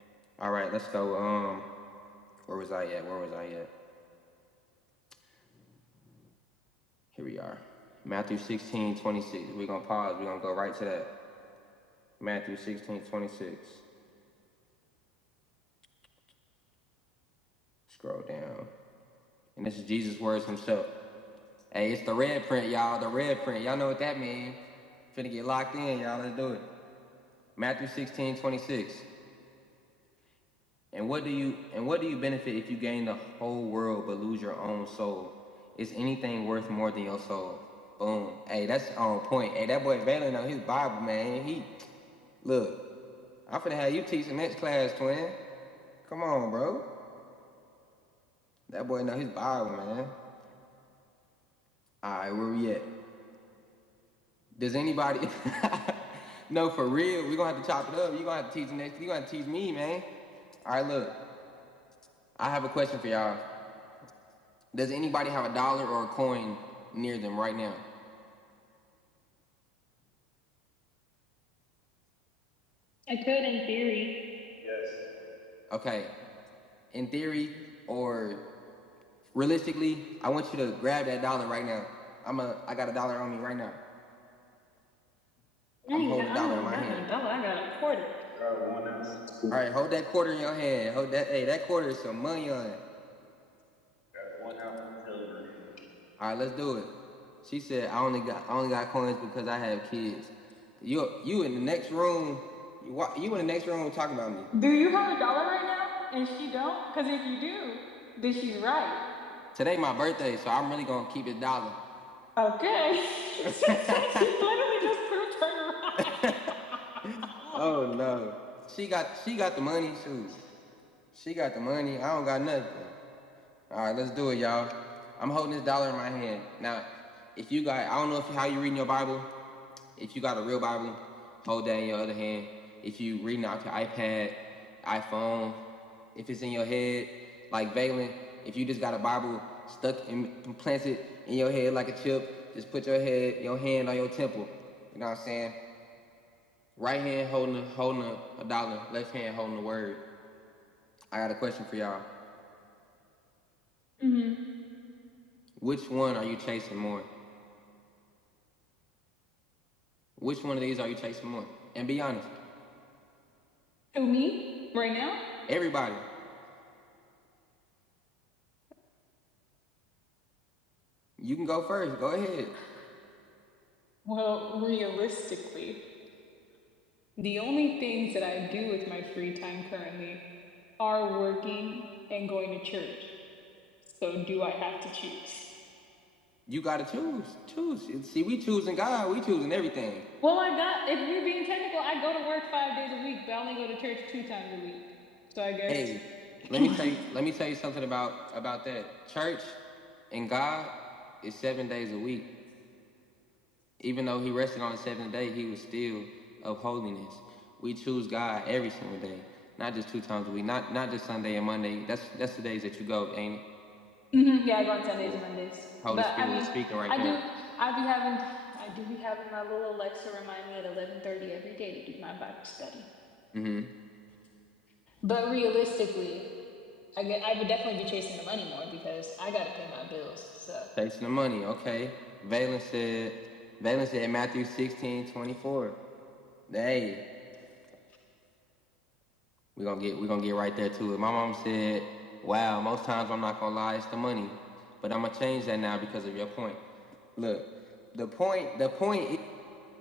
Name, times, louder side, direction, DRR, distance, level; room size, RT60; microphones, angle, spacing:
voice 1, 0.4-1.7 2.5-3.7 7.1-7.6 8.0-11.1 12.2-13.8 17.9-18.7 19.6-20.9 21.7-24.6 25.1-26.6 27.6-29.0 30.9-35.3 35.8-37.6 38.0-41.9 42.4-42.8 43.5-45.4 46.1-46.8 48.7-50.1 52.0-52.9 54.6-60.0 60.6-61.1 62.4-63.4 64.7-66.6 66.9-67.8 75.7-76.1 76.9-77.5 77.9-78.4 79.3-81.9 82.2-83.8 85.9-87.0 89.5-92.8 96.2-96.9 97.4-100.3 100.8-102.4 102.8-104.5 109.5-111.7 113.4-114.3 114.8-114.9 116.0-116.6 117.0-118.4 118.7-120.4 121.1-122.9 123.7-124.7 125.2-126.9 127.4-129.3 130.0-131.0 131.4-132.5 132.8-134.3 134.8-135.6 136.2-137.1 137.5-138.1 138.4-144.5 144.9-145.5 146.8-150.0 151.1-152.0 155.6-157.1 160.2-161.5 161.7-162.3 165.5-166.0 171.2-172.5 186.5-190.0 195.7-196.0 196.5-199.6 200.1-200.7 201.2-202.2 203.8-206.1 206.4-209.2 209.6-213.4 215.0-215.2 215.8-217.2 223.3-223.7 230.8-231.9 232.2-233.2 233.6-235.7 236.5-237.0 239.6-241.9 242.2-244.3 244.8-246.6 247.2-247.4 247.9-249.2, left 2 dB, 10° left, 8 dB, 0.5 m, -32 dB
voice 2, 73.1-74.1 85.8-88.1 89.4-89.5 104.5-107.8 108.2-109.0 112.4-116.0 117.0-117.1 117.4-117.6 154.0-154.4 163.9-164.3 164.7-165.2 174.1-175.7 177.2-180.2 180.8-181.8 182.1-183.1 184.0-185.4 190.2-194.8 195.3-195.7 196.5-196.8 214.1-215.5 215.9-216.5 216.9-217.2 217.6-222.8 225.0-226.2 226.9-230.7, left 4 dB, 30° left, 4 dB, 0.9 m, -30 dB
voice 3, 74.6-75.1 88.3-89.1 94.1-95.7, left 2 dB, 60° left, -1 dB, 4.4 m, -37 dB
20.0 x 8.9 x 6.3 m, 2.8 s
figure-of-eight pair, 85°, 5 cm